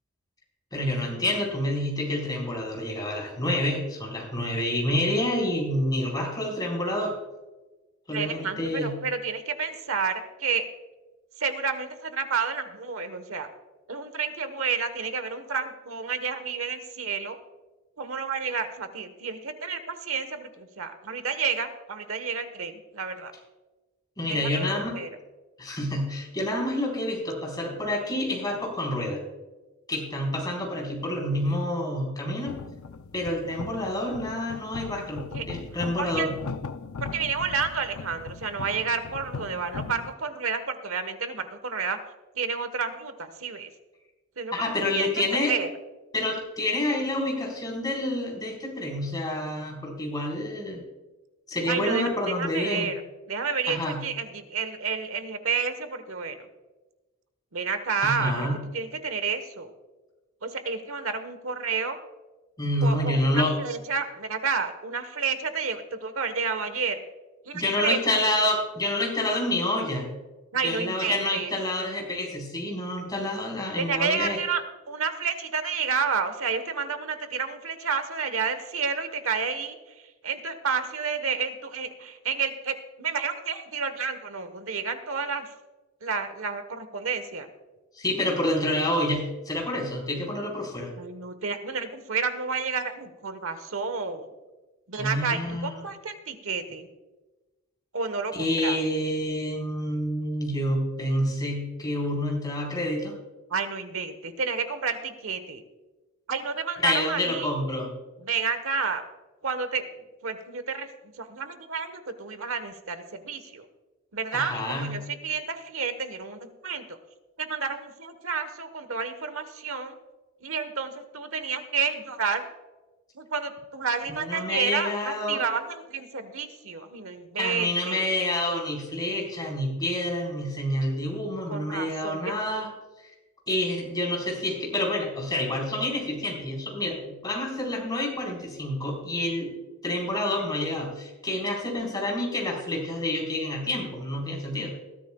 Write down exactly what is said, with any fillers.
Pero yo no entiendo, tú me dijiste que el tren volador llegaba a las nueve, son las nueve y media y ni rastro del tren volador. Alejandro, pero, Solamente, pero tienes que pensar que seguramente está atrapado en las nubes, o sea, es un tren que vuela, tiene que haber un trancón allá arriba en el cielo, ¿cómo no va a llegar? O sea, ti- tienes que tener paciencia porque, o sea, ahorita llega, ahorita llega el tren, la verdad, mira, yo déjalo en nada más, espera. yo nada más lo que he visto pasar por aquí es barcos con ruedas, que están pasando por aquí por los mismos caminos, pero el tren volador, nada, no hay rastro ¿Qué? del tren Porque el volador. Porque viene volando, Alejandro, o sea, no va a llegar por donde van los barcos con ruedas, porque obviamente los barcos con ruedas tienen otra ruta, ¿sí ves? Es lo que Ah, tú pero le tienes que tiene, entender. pero tienes ahí la ubicación del, de este tren, o sea, porque igual sería Ay, no, bueno ver deja- por dónde déjame viene. ver, déjame ver y echo el, Ajá, G- el G- el- el- el G P S, porque bueno, ven acá, pero es que tú ajá. tienes que tener eso. O sea, ellos te mandaron un correo No, co- yo con, no una lo, flecha, ven acá, una flecha te, llegó- te tuvo que haber llegado ayer. Y las yo no lo he flechas, instalado, yo no lo he instalado en mi olla. ay, Yo no en la olla no he inventes. instalado el G P S, sí, no lo he instalado en, la- en mi Tenía que olla. llegarte una, una flechita te llegaba, o sea, ellos te mandan una, te tiran un flechazo de allá del cielo y te cae ahí en tu espacio, de, de- en, tu, en, en el, eh, me imagino que tienes un tiro al blanco, ¿no? Donde llegan todas las, la, la correspondencia. Sí, pero por dentro de la olla. ¿Será por eso? Tienes que ponerlo por fuera. Ay, no, te que poner por fuera, ¿cómo va a llegar? Uy, con razón. Ven acá, ¿y tú Ah, compraste el tiquete o no lo compraste? em, yo pensé que uno entraba a crédito. Ay, no inventes, tenías que comprar el tiquete. Ay, no te Ay, mandaron ¿dónde lo ahí. compro? Ven acá. Cuando te, pues yo te, ref- o sea, ya me dijeron que tú ibas a necesitar el servicio, ¿verdad? Y como yo Ajá. soy clienta fiel, te dieron un descuento. Te mandaron un flechazo con toda la información y entonces tú tenías que llorar. Y cuando tu A mí lágrima no me ha cayera, llegado, activabas el, el servicio. Y no a mí no me ha inventes. llegado ni flecha, ni piedra, ni señal de humo, a mí no Con me ha llegado razón. Yo, nada. Y yo no sé si es que, pero bueno, o sea, igual son ineficientes. Y eso, mira, van a ser las nueve y cuarenta y cinco y el tren volador no ha llegado. Que me hace pensar a mí que las flechas de ellos lleguen a tiempo, no tiene sentido.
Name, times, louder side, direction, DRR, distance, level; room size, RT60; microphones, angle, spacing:
voice 1, 0.7-7.1 8.1-8.9 24.2-24.9 25.6-29.2 29.9-32.5 33.1-36.3 44.5-45.5 46.1-50.8 51.5-52.9 53.7-54.0 58.0-58.5 62.6-63.6 67.5-70.1 70.6-74.4 87.9-90.9 94.9-95.8 98.3-103.1 106.8-107.9 114.3-114.9 124.1-125.4 127.4-132.7 133.5-139.5 139.8-144.7, left 1 dB, 20° left, -2 dB, 4.4 m, -28 dB
voice 2, 8.1-10.7 11.4-13.5 13.9-17.4 18.0-23.3 24.2-25.1 35.3-35.4 36.0-36.3 37.0-42.0 42.4-43.7 44.4-44.7 44.9-45.7 51.7-53.0 53.3-56.5 57.5-58.5 58.7-59.7 60.4-62.0 62.8-67.0 67.4-68.2 70.5-71.5 73.8-85.5 86.0-87.5 91.0-94.3 94.9-96.9 97.9-98.8 103.5-105.6 106.3-107.5 108.2-109.0 109.4-109.9 110.2-113.6 114.1-117.0 117.4-120.0 120.4-122.5 123.1-128.1 131.5-132.3, right 5 dB, 75° right, 10 dB, 1.2 m, -30 dB
sound 1, 32.5-40.1, left 5 dB, 85° left, 0.6 m, -39 dB
20.5 x 13.5 x 2.3 m, 1.1 s
head